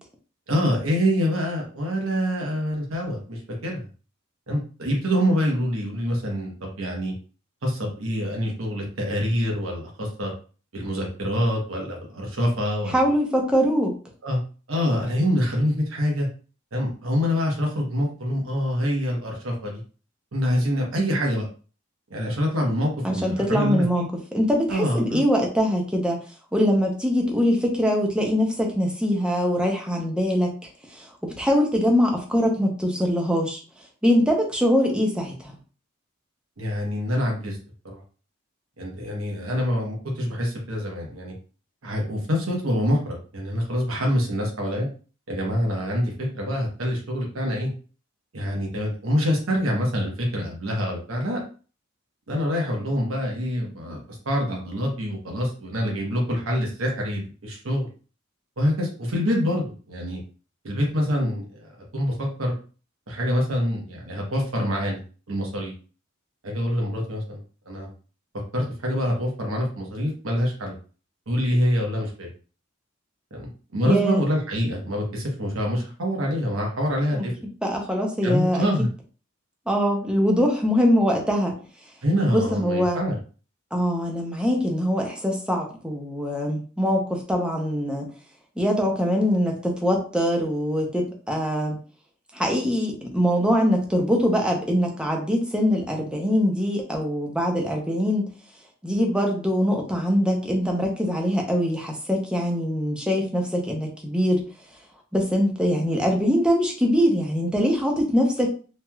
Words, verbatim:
آه، إيه هي بقى؟ ولا الهوا، مش فاكرها. فهمت؟ يبتدوا هُم بقى يقولوا لي، يقولوا لي مثلًا طَب يعني خاصة بإيه، أنهي شغل، التقارير والّا خاصة بالمذكرات والّا بالأرشفة والّا حاولوا يفكّروك. آه، آه، ألاقيهم دخّلوني في مِيّة حاجة تمام، هُم أنا بقى عشان أخرج من الموقف أقول لهم آه، هي الأرشفة دي، كنا عايزين نع أي حاجة بقى، يعني عشان أطلع من الموقف عشان الإحراج تطلع اللي من أنا فيه. الموقف، أنت بتحس آه، بإيه بالضبط. وقتها كده، ولمّا بتيجي تقول الفكرة وتلاقي نفْسك ناسيها ورايحة عن بالك، وبتحاول تجمّع أفكارك ما بتوصلّهاش، بينتابك شعور إيه ساعتها؟ يعني إن أنا عجزت بصراحة، يعني يعني أنا ما ما كنتش باحس بكده زمان، يعني ع وفي نفس الوقت بابقى مُحرَج، يعني أنا خلاص باحمّس الناس حواليّا، يا جماعة أنا عندي فكرة بقى هتخلّي الشغل بتاعنا إيه، يعني ده ومش هاسترجع مثلًا الفكرة قبلها والّا بتاع، لأ، ده أنا رايح أقول لهم بقى إيه، ب باستعرض عضلاتي وخلاص، وأنا اللي جايب لكم الحل السحري في الشغل وهكذا. وفي البيت برضه، يعني في البيت مثلًا أكون بافكّر في حاجة مثلًا يعني هتوفّر معانا في المصاريف، آجي أقول لمراتي مثلًا أنا فكّرت في حاجة بقى هتوفّر معانا في المصاريف ما لهاش حل، تقول لي إيه هي؟ أقول لها مش فاكر، تمام، مراتي بقى ياه! باقول لها الحقيقة، ما باتكسفش، مش ه مش هاحوّر عليها، ما هاحوّر عليها هتفلت، أكيد بقى خلاص هي تمام، آه، أكيد آه، الوضوح مهم وقتها. بُص هنا ما هو ينفعش. آه، أنا معاك إن هو إحساس صعب وموقف طبعًا يدعو كمان إنك تتوتر وتبقى حقيقي موضوع إنك تربطه بقى بإنك عدّيت سِن الأربعين دي أو بعد الأربعين دي برضه نقطة عندك أنت مركّز عليها أوي، حاساك يعني شايف نَفْسك إنك كبير، بس أنت يعني الأربعين ده مش كبير، يعني أنت ليه حاطط نَفْسك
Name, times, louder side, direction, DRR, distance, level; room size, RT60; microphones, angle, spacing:
voice 1, 0.5-3.9 4.5-7.1 7.6-10.3 10.7-13.1 14.2-14.4 14.7-16.3 16.7-19.8 20.3-21.4 22.1-24.0 24.7-25.2 36.6-37.6 37.8-38.0 38.8-41.3 41.8-44.9 45.3-47.7 48.3-51.4 52.3-57.9 58.6-60.2 60.6-62.6 63.1-65.0 65.3-65.7 66.4-67.4 67.7-67.9 68.5-70.7 71.3-72.3 73.3-77.3 78.2-78.9 82.0-83.2, equal, 70° right, 0 dB, 0.9 m, -25 dB
voice 2, 12.9-13.9 23.0-24.0 24.3-26.2 26.5-30.5 30.9-33.6 34.0-35.5 73.8-74.2 77.1-77.3 77.6-78.9 79.7-81.5 82.3-83.0 83.7-88.1 88.6-91.8 92.3-98.3 98.8-104.4 105.1-108.5, equal, 5° right, 0 dB, 0.6 m, -23 dB
3.1 x 2.8 x 2.3 m, 0.38 s
head